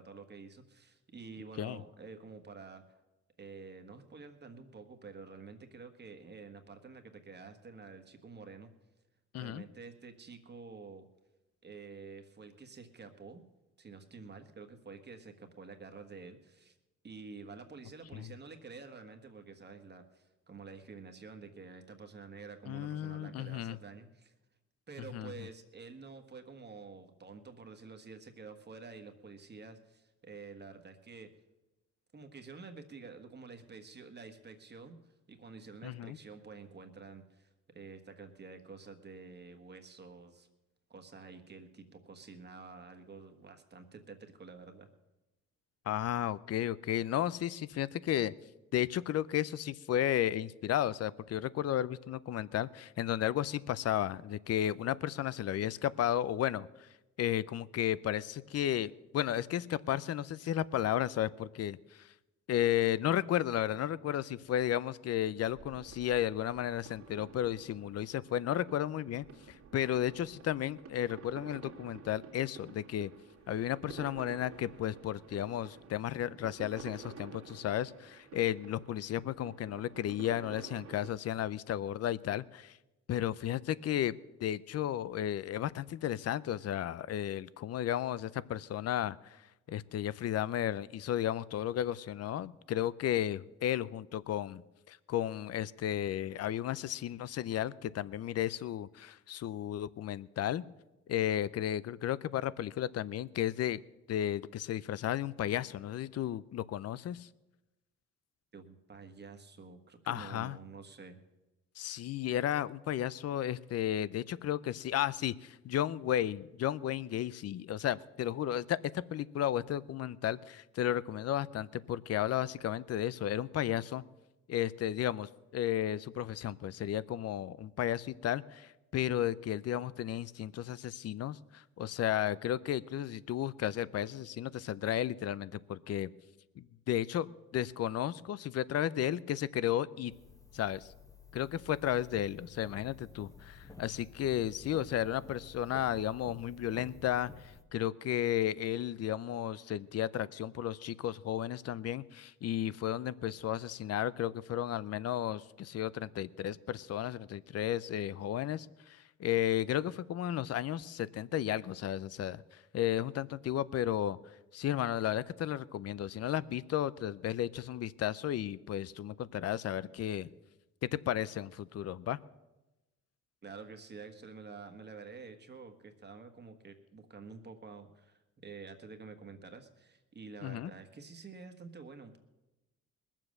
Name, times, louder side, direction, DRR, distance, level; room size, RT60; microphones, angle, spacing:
voice 1, 0.0-3.0 3.4-8.7 9.4-11.1 11.6-13.4 13.8-16.8 17.0-24.3 24.9-31.3 32.1-37.5 37.7-40.5 40.9-44.9 108.5-111.2 173.4-182.2, right 4 dB, 35° right, 7 dB, 1.5 m, -49 dB
voice 2, 22.7-23.8 25.1-25.3 35.8-36.2 45.9-48.3 48.7-56.7 57.2-62.1 62.5-69.3 69.7-73.1 73.5-82.7 83.1-89.4 89.7-94.6 94.9-100.6 101.1-103.8 104.1-107.3 110.1-110.6 111.8-124.0 124.5-136.1 136.6-137.3 137.5-140.1 140.5-140.9 141.3-147.3 147.7-162.4 162.7-164.2 164.5-170.3 170.9-172.2 180.4-180.7, left 11 dB, 55° left, 19 dB, 0.6 m, -33 dB
sound 1, 65.4-81.1, right 6 dB, 65° right, 2.1 m, -51 dB
sound 2, 140.1-147.6, left 4 dB, 10° left, 1.0 m, -53 dB
20.5 x 7.4 x 6.5 m, 1.0 s
cardioid pair, 90°, 30 cm